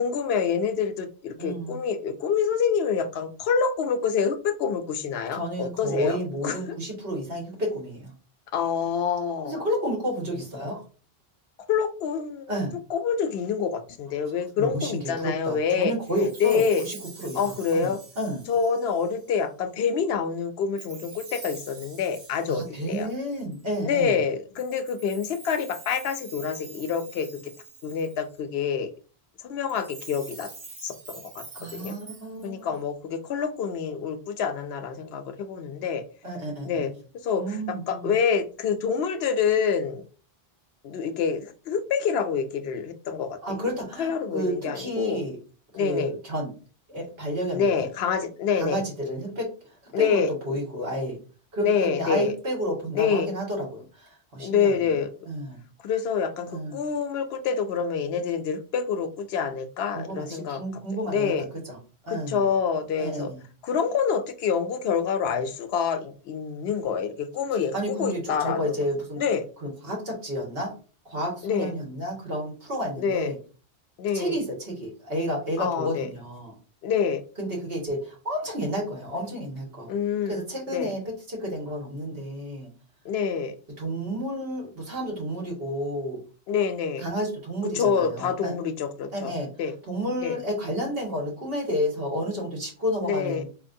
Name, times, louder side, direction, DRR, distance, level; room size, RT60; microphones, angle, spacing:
voice 1, 0.0-6.2 6.4-6.8 8.5-9.6 11.7-12.5 12.9-15.9 16.4-16.8 17.3-18.0 18.5-23.1 23.8-27.3 27.8-28.9 29.4-30.5 30.8-31.4 31.7-31.9 32.4-36.0 36.6-36.9 37.2-40.0 40.8-43.6 44.0-45.2 45.7-46.1 47.5-48.8 49.9-50.3 51.6-52.3 52.9-53.3 54.4-55.1 55.8-60.6 61.1-61.5 62.1-63.3 63.6-68.7 69.2-69.4 71.4-71.7 73.0-73.3 74.0-74.4 75.6-76.1 76.8-77.2 79.9-80.4 80.7-80.9 83.0-83.5 86.5-87.0 87.7-89.3 89.6-89.7 90.2-90.4 93.0-93.4, left 6 dB, 80° left, 9 dB, 0.8 m, -27 dB
voice 2, 1.4-1.8 5.4-8.1 9.4-10.8 12.5-12.7 14.6-18.4 22.5-24.2 31.6-32.7 36.2-36.9 37.4-38.1 43.4-45.4 45.7-46.5 46.9-47.9 48.6-49.5 49.8-51.2 51.5-54.7 55.2-55.6 56.5-56.8 59.9-61.8 62.0-62.4 63.0-63.4 67.7-69.2 69.6-70.7 71.1-73.4 74.1-76.5 77.4-79.9 80.2-81.0 81.3-82.7 83.8-86.2 87.0-88.5 89.1-89.5 89.9-93.4, equal, 70° right, -1 dB, 1.6 m, -31 dB
Chime, 16.1-19.4 20.8-23.6 24.6-28.4 29.6-32.8, right 3 dB, 40° right, 0.7 m, -45 dB
4.3 x 2.9 x 2.6 m, 0.37 s
omnidirectional pair, 1.0 m